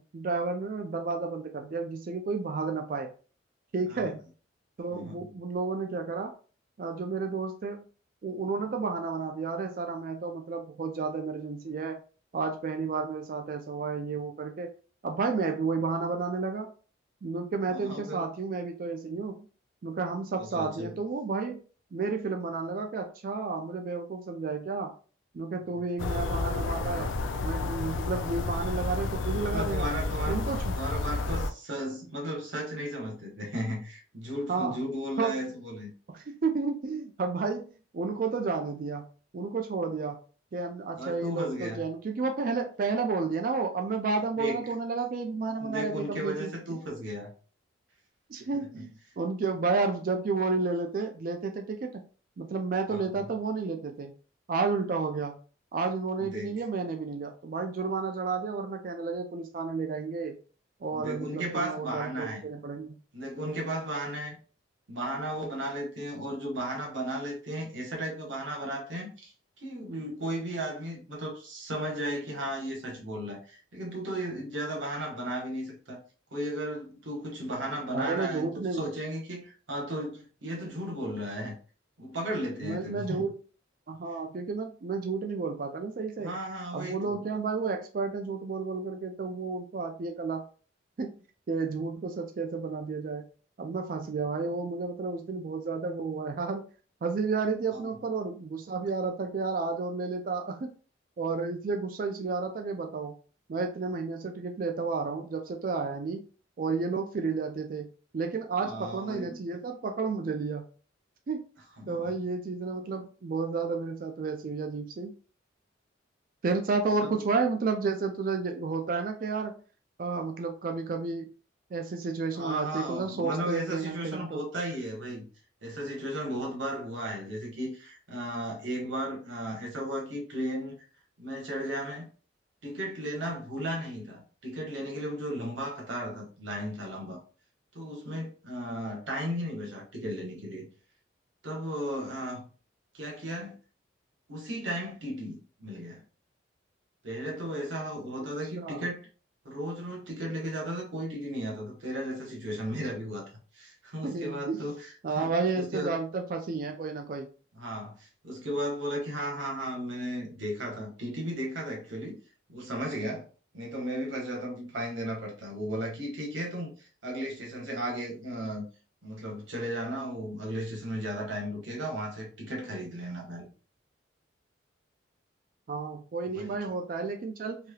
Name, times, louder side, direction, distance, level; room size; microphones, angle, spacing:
voice 1, 0.0-3.1 3.7-4.2 4.8-6.3 6.8-7.9 8.2-12.0 12.3-14.7 15.0-16.7 17.2-19.4 19.8-21.6 21.9-24.9 25.3-27.1 27.4-29.9 30.3-30.8 34.5-34.8 35.2-35.4 36.1-37.6 37.9-39.1 39.3-40.2 40.5-46.5 48.3-51.9 52.4-54.1 54.5-55.4 55.7-60.4 60.8-63.0 77.9-78.9 82.6-83.3 83.9-86.3 86.7-90.4 91.0-91.1 91.5-93.3 93.6-96.6 97.0-100.7 101.2-103.1 103.5-106.2 106.6-107.9 108.1-110.7 111.3-111.4 111.9-115.1 116.4-119.6 120.0-121.3 121.7-124.4 148.6-148.8 154.0-154.6 155.0-157.3 175.7-177.6, right 4 dB, 45° right, 0.3 m, -31 dB
voice 2, 4.9-5.3 17.7-18.2 20.4-20.9 29.4-30.4 30.7-35.9 41.0-41.8 44.4-44.7 45.6-47.3 48.5-48.8 52.9-53.2 56.2-56.5 60.9-62.4 63.1-64.4 64.9-69.3 69.6-76.0 76.3-81.6 82.0-83.2 86.2-87.2 97.7-97.9 108.6-109.4 111.8-112.1 116.9-117.2 122.3-125.3 125.6-130.7 131.2-132.1 132.6-137.2 137.7-140.7 141.4-142.4 142.9-143.6 144.3-146.0 147.0-149.0 149.4-156.0 157.5-162.2 162.5-163.2 163.5-168.6 169.0-173.5 176.3-176.6, equal, 75° right, 1.2 m, -35 dB
sound 1, 26.0-31.5, left 3 dB, 80° left, 0.4 m, -31 dB
3.2 x 2.8 x 2.3 m
head